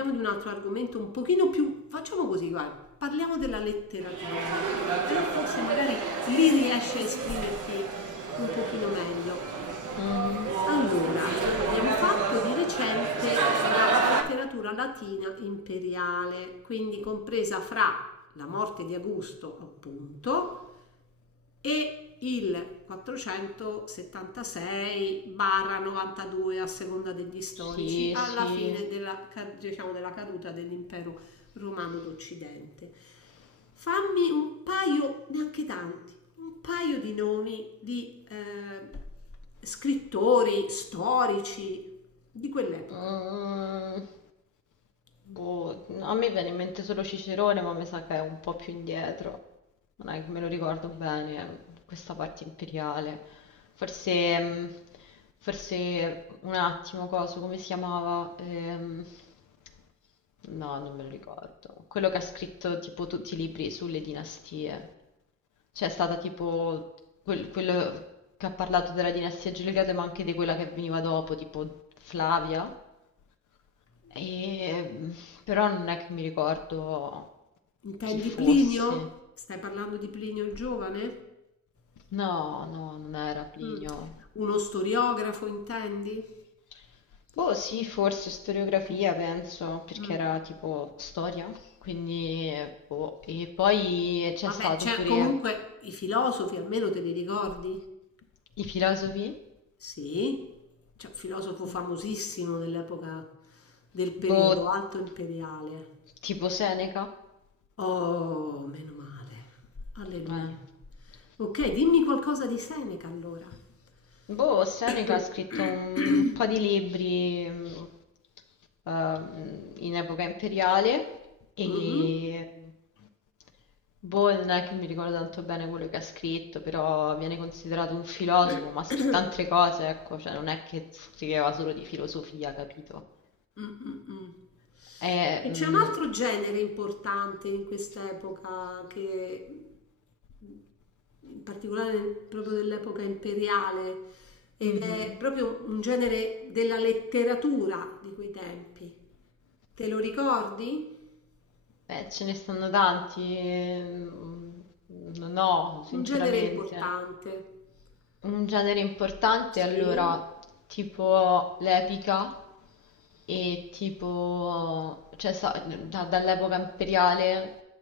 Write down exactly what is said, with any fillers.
Parliamo di un altro argomento un pochino più, facciamo così, guarda, parliamo della letteratura, però forse magari lì riesci a esprimerti un pochino meglio. Allora, abbiamo fatto di recente la letteratura latina imperiale, quindi compresa fra la morte di Augusto, appunto, e il quattrocentosettantasei novantadue a seconda degli storici, sì, alla sì. fine della, diciamo, della caduta dell'impero romano d'Occidente. Fammi un paio, neanche tanti, un paio di nomi di eh, scrittori storici di quell'epoca. Mm, boh, a me viene in mente solo Cicerone, ma mi sa che è un po' più indietro. Non è che me lo ricordo bene, questa parte imperiale. Forse, forse un attimo, cosa, come si chiamava? Ehm, no, non me lo ricordo. Quello che ha scritto tipo tutti i libri sulle dinastie. Cioè è stata tipo quel- quello che ha parlato della dinastia Gelgrado, ma anche di quella che veniva dopo, tipo Flavia. E, però non è che mi ricordo chi Intendi fosse. Plinio? Stai parlando di Plinio il Giovane? No, no, non era Mm. Plinio. Uno storiografo, intendi? Oh sì, forse storiografia, penso, perché Mm. era tipo storia, quindi boh. E poi c'è Vabbè, stato cioè, pure comunque i filosofi almeno te li ricordi? i filosofi. Sì, c'è un filosofo famosissimo nell'epoca del periodo Boh, alto imperiale. tipo Seneca. Oh, meno male. Alleluia. Eh. Ok, dimmi qualcosa di Seneca allora. Boh, Seneca ha scritto un po' di libri mm, ehm, in epoca imperiale Mhm. e boh, non è che mi ricordo tanto bene quello che ha scritto, però viene considerato un filosofo, ma ha scritto altre cose, ecco, cioè non è che scriveva solo di filosofia, capito? Mm, mm, mm. E E c'è un mm, altro genere importante in quest'epoca che in particolare proprio dell'epoca imperiale ed è mhm. proprio un genere della letteratura di quei tempi. Te lo ricordi? Beh, ce ne stanno tanti, ehm, no, Un genere sinceramente. importante. Un genere importante, Sì. allora, tipo l'epica e tipo, cioè sa- da- dall'epoca imperiale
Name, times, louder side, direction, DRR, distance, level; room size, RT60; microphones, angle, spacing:
voice 1, 0.0-9.8 10.7-18.0 18.4-20.5 21.6-21.9 22.2-31.3 31.6-32.7 33.0-33.3 33.8-36.0 36.4-39.0 39.6-41.9 42.3-43.1 77.8-79.1 79.5-81.2 83.6-84.0 84.3-86.3 89.9-90.2 94.5-97.8 99.8-100.4 101.0-103.3 103.9-105.9 107.8-109.4 109.9-110.6 111.4-113.5 114.9-115.2 115.5-116.4 121.7-122.3 128.4-128.6 128.9-129.2 133.6-134.3 134.8-135.1 135.5-139.7 140.4-140.6 141.2-144.3 144.6-148.9 149.8-150.9 155.9-157.4 159.7-160.1, left 4 dB, 50° left, 6 dB, 0.8 m, -30 dB
sound 1, 4.0-14.2, right 4 dB, 85° right, 0.8 m, -29 dB
voice 2, 10.0-10.5 27.6-28.8 42.9-44.0 45.3-49.4 50.0-51.6 51.9-53.4 53.8-54.7 55.0-55.1 55.4-56.2 56.4-59.2 60.5-61.3 61.9-64.8 65.8-66.8 67.3-68.0 68.4-71.7 72.0-72.7 74.2-77.2 78.1-78.5 82.1-84.1 87.4-91.6 91.8-95.3 98.6-99.3 101.6-101.8 104.3-104.6 106.2-107.1 110.3-110.6 114.3-115.2 115.6-117.9 118.9-121.0 121.6-122.7 124.0-126.4 126.6-132.7 132.9-133.0 135.0-135.9 144.6-145.1 151.9-154.6 154.9-156.9 158.2-160.2 160.7-162.3 163.3-167.5, left 7 dB, 90° left, 6 dB, 0.4 m, -29 dB
8.6 x 6.2 x 3.2 m, 0.89 s
cardioid pair, 65°, 30 cm